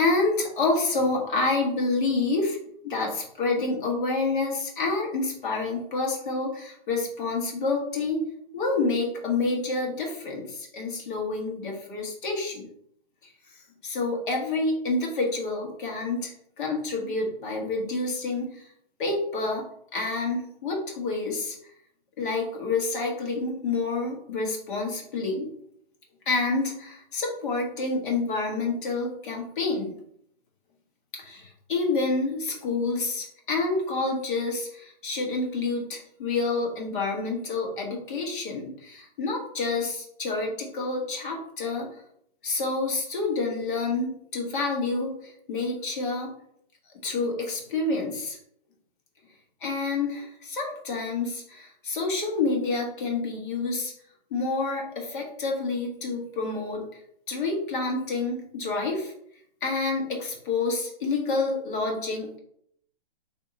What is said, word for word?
And also, I believe that spreading awareness and inspiring personal responsibility will make a major difference in slowing deforestation. So, every individual can contribute by reducing paper and wood waste, like recycling more responsibly and supporting environmental campaign. Even schools and colleges should include real environmental education, not just theoretical chapter, so students learn to value nature through experience. And sometimes social media can be used more effectively to promote tree planting drive and expose illegal logging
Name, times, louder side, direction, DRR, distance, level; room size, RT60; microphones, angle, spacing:
voice 1, 0.0-2.6 2.8-8.2 8.5-12.7 13.8-18.6 19.0-19.7 19.9-21.5 22.2-25.5 26.2-29.9 31.2-41.9 42.4-46.3 47.0-48.4 49.6-53.9 54.3-56.8 57.3-59.1 59.6-62.4, left 3 dB, 60° left, -1 dB, 1.6 m, -28 dB
4.0 x 2.9 x 4.1 m, 0.70 s
hypercardioid pair, 155°, 30 cm